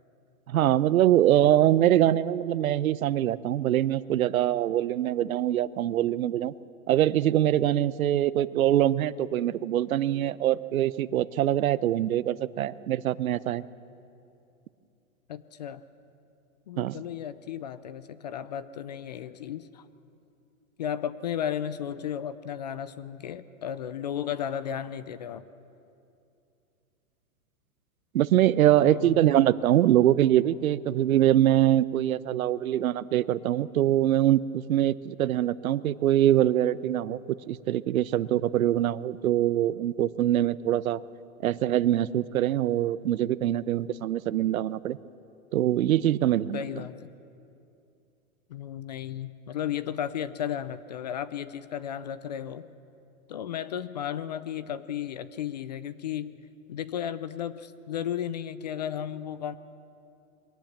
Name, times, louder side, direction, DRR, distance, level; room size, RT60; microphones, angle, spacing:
voice 1, 0.5-6.5 6.9-13.6 16.8-17.0 28.1-37.2 37.5-41.0 41.4-45.0 45.5-46.6, right 12 dB, 75° right, 17 dB, 0.8 m, -23 dB
voice 2, 15.3-15.8 16.7-19.9 20.8-25.4 28.8-29.2 46.5-47.1 48.5-52.7 53.3-56.4 56.7-59.6, left 9 dB, 30° left, 15 dB, 0.4 m, -34 dB
22.5 x 18.0 x 7.3 m, 2.7 s
hypercardioid pair, 150°, 43 cm